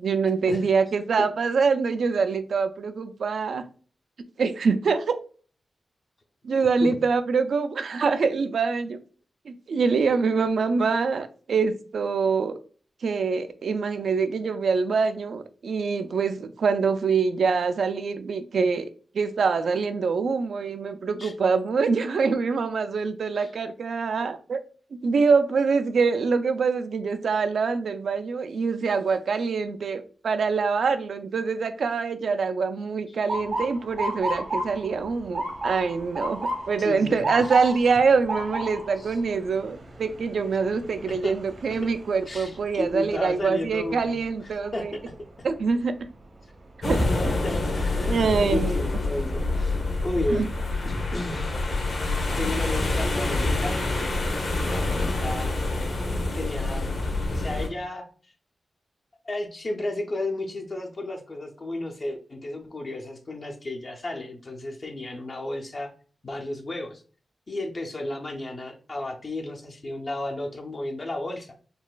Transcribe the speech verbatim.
Yo no entendía qué estaba pasando y yo salí toda preocupada. Yo salí toda preocupada del baño. Y yo le dije a mi mamá, mamá, esto, que imagínese que yo fui al baño y pues cuando fui ya a salir vi que, que estaba saliendo humo y me preocupaba mucho y mi mamá suelto la carcajada. Digo, pues es que lo que pasa es que yo estaba lavando el baño y usé agua caliente para lavarlo, entonces acaba de echar agua muy caliente y por eso era que salía humo. Ay, no, pero Sí, entonces, sí. hasta el día de hoy me molesta con eso, de que yo me asusté creyendo que de mi cuerpo Que podía te salir estaba algo así de saliendo humo. caliente, sí. Ay, Qué no. chistoso. Obvio. Tengo una amiga Doménica, Doménica tenía, o sea, ella eh, siempre hace cosas muy chistosas por las cosas como inocentes o curiosas con las que ella sale. Entonces tenía en una bolsa varios huevos y empezó en la mañana a batirlos así de un lado al otro moviendo la bolsa.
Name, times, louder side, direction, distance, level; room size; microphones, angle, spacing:
voice 1, 0.0-3.6 4.4-5.2 6.4-9.0 9.5-12.6 13.0-18.8 19.1-24.6 25.0-36.4 36.7-45.0 45.4-45.9 46.8-47.3 48.1-48.8 50.3-50.5, right 5 dB, 75° right, 0.3 m, -25 dB
Motor vehicle (road) / Siren, 33.3-45.2 45.6-46.1 46.9-47.2 49.0-49.3 49.8-49.9 50.3-51.0, right 1 dB, 60° right, 0.9 m, -34 dB
voice 2, 36.7-37.7 39.0-39.2 41.1-41.3 41.7-41.8 42.3-45.1 46.4-46.5 47.4-50.5 50.8-51.6 52.4-53.8 54.6-55.5 56.3-56.9 57.3-58.1 59.2-65.9 66.2-67.0 67.5-71.5, left 2 dB, 40° left, 0.5 m, -33 dB
sound 1, 46.8-57.7, left 2 dB, 60° left, 0.9 m, -26 dB
3.8 x 2.5 x 2.2 m
wide cardioid pair, 110°, 0 cm